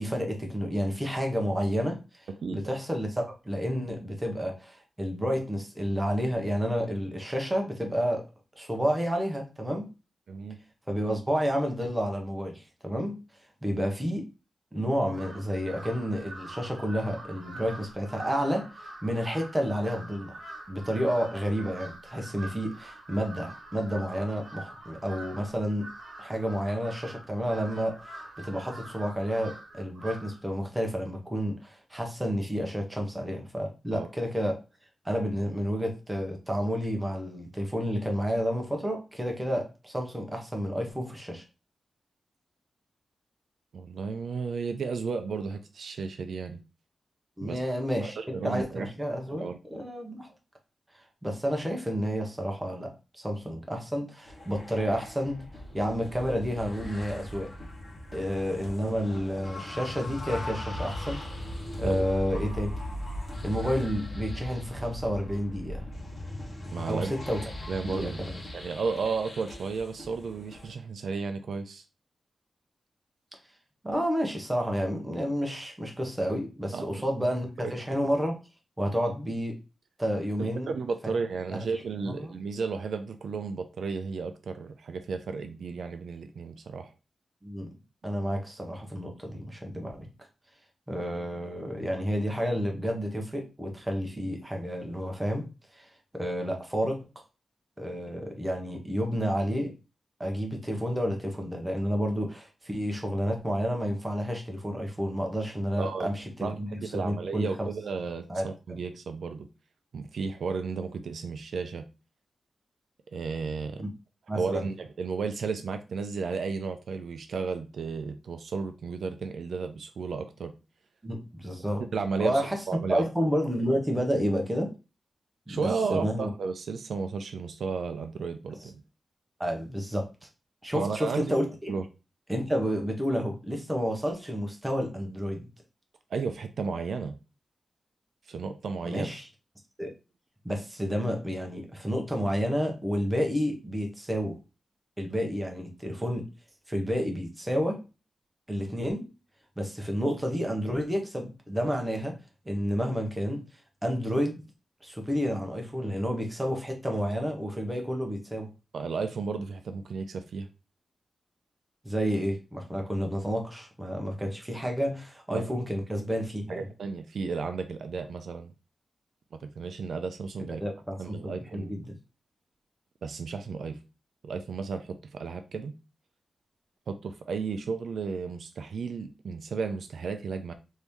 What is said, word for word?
في فرق تكنو يعني في حاجة معينة اكيد. بتحصل لسبب، لأن بتبقى البرايتنس اللي عليها، يعني أنا ال- الشاشة بتبقى صباعي عليها، تمام؟ جميل. فبيبقى صباعي عامل ضل على الموبايل، تمام. بيبقى فيه نوع من زي أكن الشاشة كلها البرايتنس بتاعتها أعلى من الحتة اللي عليها الضلة، بطريقة غريبة. يعني تحس إن في مادة مادة معينة مح... أو مثلا حاجة معينة الشاشة بتعملها لما بتبقى حاطط صباعك عليها، البرايتنس بتبقى مختلفة لما تكون حاسة إن في أشعة شمس عليها. فلا كده كده أنا بالن- من وجهة تعاملي مع التليفون اللي كان معايا ده من فترة، كده كده سامسونج أحسن من أيفون في الشاشة. والله ما هي دي أذواق برضه حتة الشاشة دي يعني. بس ما- ما ماشي، أقدرش أنت أقول عايز لك حاجة تمشيها في أذواق، الحوار. آه، براحتك. بس أنا شايف إن هي الصراحة لا، سامسونج أحسن، بطارية أحسن. يا عم الكاميرا دي هنقول إن هي أذواق، آه، إنما ال- الشاشة دي كده كده الشاشة أحسن. آه، إيه تاني؟ الموبايل بيتشحن في خمسة وأربعين دقيقة مع أو الأيفون ستة وتلاتين لا دقيقة برضه، كمان. يعني اه اه أطول شوية بس برضه بيشحن شحن سريع يعني كويس. اه ماشي الصراحة، يعني يعني مش مش قصة قوي، بس اه قصاد بقى انك هتشحنه مرة وهتقعد بيه تا- الفكرة في يومين، البطارية، فاهم؟ يعني أنا لا شايف هتشحنه ال- مرة. الميزة الوحيدة في دول كلهم البطارية، هي أكتر حاجة فيها فرق كبير يعني بين الاتنين بصراحة. مم. انا معاك الصراحة في النقطة دي، مش هكدب عليك. آه يعني هي دي الحاجة اللي بجد تفرق وتخلي فيه حاجة اللي هو فاهم. آه لا فارق، آه يعني يبنى عليه اجيب التليفون ده ولا التليفون ده، لان انا برضو في شغلانات معينة ما ينفع لهاش تليفون ايفون، ما اقدرش ان انا اه امشي بصراحة في بتليفون حتة يفصل مني العملية كل وكده خمس ساعات. سامسونج يكسب برضه. في حوار إن أنت ممكن تقسم الشاشة، آه، حوار مثلا. إن الموبايل سلس معاك تنزل عليه أي نوع فايل ويشتغل، ت- توصله للكمبيوتر تنقل داتا بسهولة أكتر. حتة بالظبط، العملية هو بصراحة حاسس ان عملية أكتر. الايفون برضه دلوقتي بدأ يبقى كده. شوية اه بس واحدة مهما واحدة، بس لسه ما وصلش لمستوى الأندرويد برضه. بس آه، بالظبط. هو شفت أنا شفت انت عندي قلت ايه؟ كله. انت ب- بتقول اهو لسه ما وصلش لمستوى الاندرويد. أيوة في حتة معينة، في نقطة معينة. ماشي، بس بس ده ما- يعني في نقطة معينة والباقي بيتساووا. الباقي يعني التليفون في الباقي بيتساوى الاتنين، بس في النقطة دي اندرويد يكسب. ده معناها ان مهما كان اندرويد سوبيريور عن ايفون، لان هو بيكسبه في حتة معينة وفي الباقي كله بيتساوي. الأيفون برضه في حتة ممكن يكسب فيها. زي ايه؟ ما احنا كنا بنتناقش، ما, ما كانش في حاجة لا، ايفون كان كسبان فيها. حاجات تانية في عندك الأداء مثلا. ما تقتنعش إن أداء سامسونج هيكون الاداء بتاع أحسن من سامسونج حلو الأيفون، جدا. بس مش أحسن من الأيفون. الأيفون مثلا حطه في ألعاب كده، حطه في أي شغل، مستحيل من سبع المستحيلات يلاقي معاه.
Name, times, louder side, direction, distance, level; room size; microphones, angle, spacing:
voice 1, 0.0-8.3 8.6-9.9 10.9-13.2 13.6-14.3 14.7-20.4 20.7-25.9 26.2-28.0 28.4-34.6 35.0-41.4 47.4-50.3 51.2-55.4 55.7-57.5 58.1-61.5 61.8-62.7 63.4-65.9 66.9-67.5 67.8-68.4 73.8-78.3 78.8-79.6 80.0-80.7 81.5-81.6 82.0-82.3 87.4-87.7 88.0-90.1 90.9-95.9 96.1-97.1 97.8-99.7 100.2-107.7 108.0-108.8 113.8-113.9 114.3-114.6 121.0-121.9 122.2-122.6 122.9-124.7 125.5-126.3 129.4-130.1 130.6-131.7 132.3-135.5 138.9-139.3 139.8-139.9 140.4-144.4 145.0-146.3 146.7-147.8 148.5-149.1 149.6-152.2 152.5-153.4 153.8-154.4 154.8-158.5 161.8-166.6 170.6-171.9, equal, 10° right, 0.7 m, -30 dB
voice 2, 2.4-2.7 10.3-10.6 33.9-34.1 43.7-46.6 47.4-47.6 48.0-48.9 49.3-49.6 61.8-62.0 66.7-67.1 67.7-68.2 68.5-71.8 76.7-76.8 77.6-77.7 80.4-86.9 105.8-106.1 106.4-109.5 109.9-111.8 113.1-113.8 114.3-120.5 121.9-123.0 125.5-128.8 130.7-131.4 131.7-131.8 136.1-137.1 138.3-139.1 158.7-160.5 165.3-165.5 166.5-168.5 169.3-170.6 171.0-171.7 173.0-173.8 174.2-175.7 176.9-180.5, right 5 dB, 75° right, 0.4 m, -33 dB
Crow, 15.1-30.5, right 2 dB, 40° right, 1.3 m, -45 dB
sound 1, 54.3-70.7, left 1 dB, 40° left, 0.8 m, -39 dB
3.0 x 2.7 x 3.4 m
wide cardioid pair, 165°, 0 cm